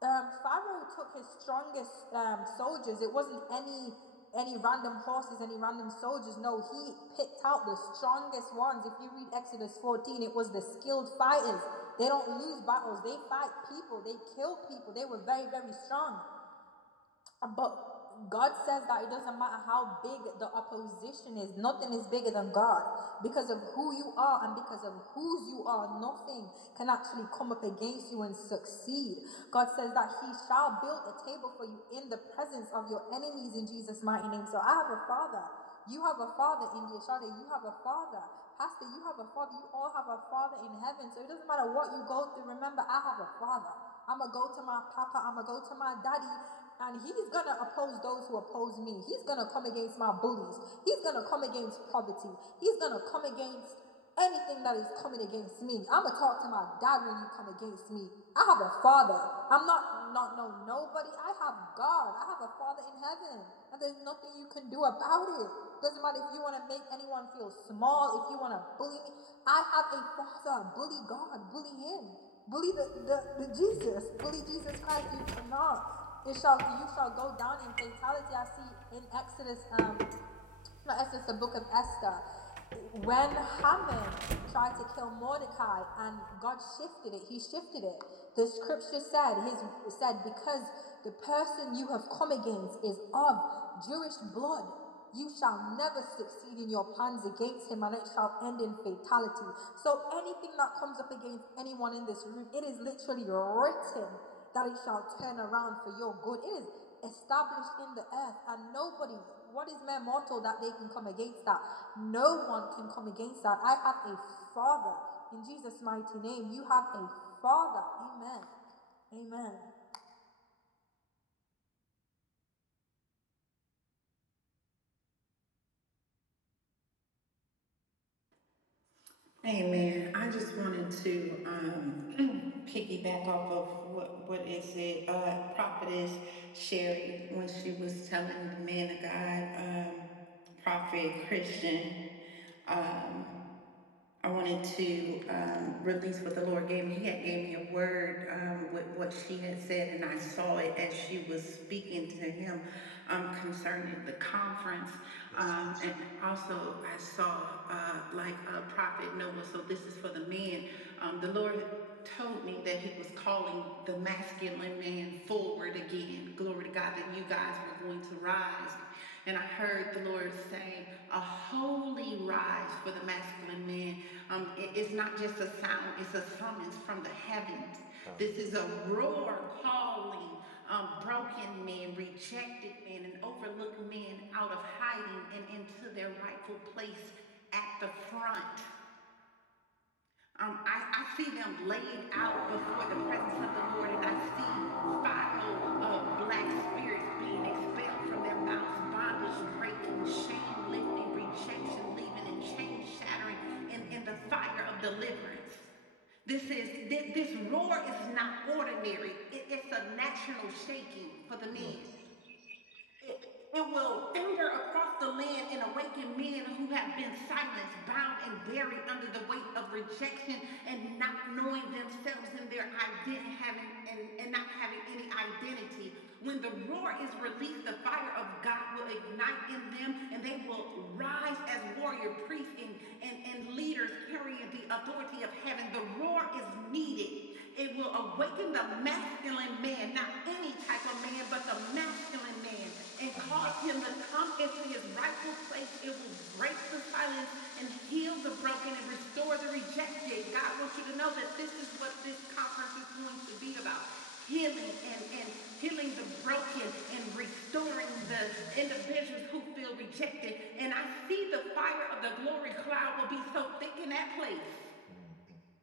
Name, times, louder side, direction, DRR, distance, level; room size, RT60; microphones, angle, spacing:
voice 1, 0.0-3.9 4.3-11.6 12.0-16.2 17.4-17.8 18.1-22.8 23.2-26.5 26.8-35.5 35.9-38.3 38.6-43.7 44.1-46.4 46.8-52.4 52.6-53.6 54.2-58.1 58.3-63.4 63.7-65.5 65.8-69.1 69.5-72.1 72.5-75.8 76.2-80.1 80.9-82.2 82.7-88.0 88.4-93.4 93.8-94.7 95.1-96.1 96.4-104.2 104.5-106.7 107.0-109.2 109.5-114.2 114.6-115.0 115.3-117.1 117.4-118.4 119.1-119.6, left 3 dB, 25° left, 6 dB, 1.0 m, -34 dB
sound 1, 72.7-86.4, right 4 dB, 45° right, 0.4 m, -45 dB
voice 2, 129.4-140.1 140.5-143.4 144.2-161.7 162.0-187.1 187.5-188.7 190.4-194.6 195.0-205.6 206.3-211.8 212.3-212.4 213.0-213.2 213.5-225.9 226.2-264.7, right 2 dB, 60° right, 0 dB, 2.5 m, -38 dB
voice 3, 178.0-178.6 194.8-195.0 203.8-204.2 211.5-211.8 212.4-213.1 243.1-243.5 258.0-258.6 264.9-265.4, right 1 dB, 10° right, 5 dB, 1.2 m, -53 dB
sound 2, 192.1-205.4, left 2 dB, 50° left, 2.5 m, -38 dB
sound 3, 240.6-258.9, left 5 dB, 85° left, 2.8 m, -50 dB
27.5 x 22.0 x 4.8 m, 2.3 s
head